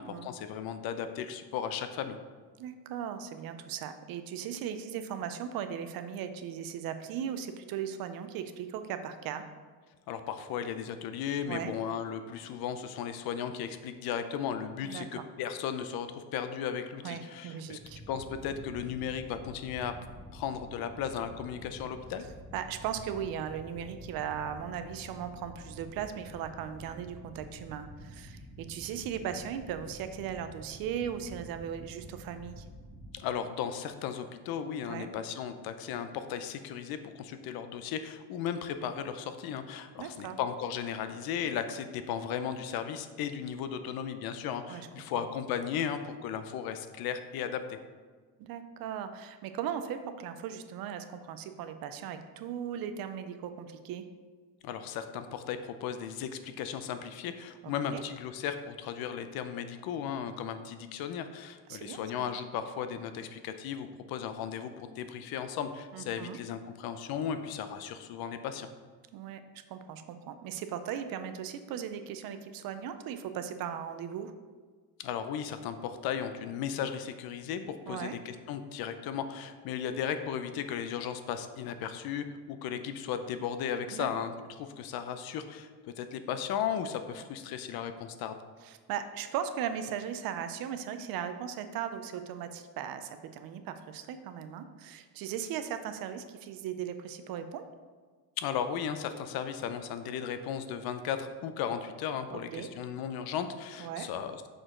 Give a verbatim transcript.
L'important, c'est vraiment d'adapter le support à chaque famille. D'accord, c'est bien tout ça. Et tu sais s'il existe des formations pour aider les familles à utiliser ces applis ou c'est plutôt les soignants qui expliquent au cas par cas? Alors parfois, il y a des ateliers, mais Ouais, bon, hein, le plus souvent, ce sont les soignants qui expliquent directement. Le but, c'est que d'accord. personne ne se retrouve perdu avec l'outil. Ouais, Est-ce que tu logique. penses peut-être que le numérique va continuer à prendre de la place dans la communication à l'hôpital? Bah, je pense que oui, hein, le numérique, il va, à mon avis, sûrement prendre plus de place, mais il faudra quand même garder du contact humain. Et tu sais si les patients, ils peuvent aussi accéder à leur dossier ou c'est réservé juste aux familles? Alors, dans certains hôpitaux, oui, hein, les Ouais, patients ont accès à un portail sécurisé pour consulter leur dossier ou même préparer leur sortie, hein. Alors, ce n'est pas d'accord. encore généralisé et l'accès dépend vraiment du service et du niveau d'autonomie, bien sûr, hein. Ouais, je Il faut comprends. accompagner, hein, pour que l'info reste claire et adaptée. D'accord. Mais comment on fait pour que l'info, justement, elle reste compréhensible pour les patients avec tous les termes médicaux compliqués? Alors, certains portails proposent des explications simplifiées ou même un petit Ok, glossaire pour traduire les termes médicaux, hein, comme un petit dictionnaire. Euh, c'est Les bien soignants ça. ajoutent parfois des notes explicatives ou proposent un rendez-vous pour débriefer ensemble. Ça évite les Mhm. incompréhensions et puis ça rassure souvent les patients. Ouais, je comprends, je comprends. Mais ces portails, ils permettent aussi de poser des questions à l'équipe soignante ou il faut passer par un rendez-vous? Alors oui, certains portails ont une messagerie sécurisée pour poser des Ouais, questions directement, mais il y a des règles pour éviter que les urgences passent inaperçues ou que l'équipe soit débordée avec ça, hein. Tu d'accord. trouves que ça rassure peut-être les patients ou ça peut frustrer si la réponse tarde? Bah, je pense que la messagerie, ça rassure, mais c'est vrai que si la réponse est tarde ou que c'est automatique, bah, ça peut terminer par frustrer quand même, hein. Tu sais s'il y a certains services qui fixent des délais précis pour répondre? Alors oui, hein, certains services annoncent un délai de réponse de vingt-quatre ou quarante-huit heures, hein, pour les Ok, questions non urgentes. Ça, ouais.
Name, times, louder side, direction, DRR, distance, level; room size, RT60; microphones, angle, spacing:
voice 1, 0.0-2.2 10.1-17.8 18.1-20.0 20.3-22.3 33.1-47.8 54.6-68.7 75.0-88.4 98.4-104.5, left 8 dB, 65° left, 9 dB, 0.6 m, -36 dB
voice 2, 2.6-9.5 11.5-11.7 14.8-15.2 17.0-18.0 22.5-32.6 34.9-35.1 40.0-40.4 44.7-44.9 45.1-45.2 48.4-54.0 57.6-58.0 61.7-62.3 65.9-66.4 69.1-69.4 69.7-74.3 77.9-78.1 83.9-84.1 88.6-97.6 102.3-102.7 103.8-104.1, right 8 dB, 60° right, 9 dB, 0.5 m, -38 dB
sound 1, 17.8-33.2, equal, 5° left, 0.5 m, -49 dB
6.1 x 5.1 x 3.7 m, 1.5 s
cardioid pair, 180°, 39 cm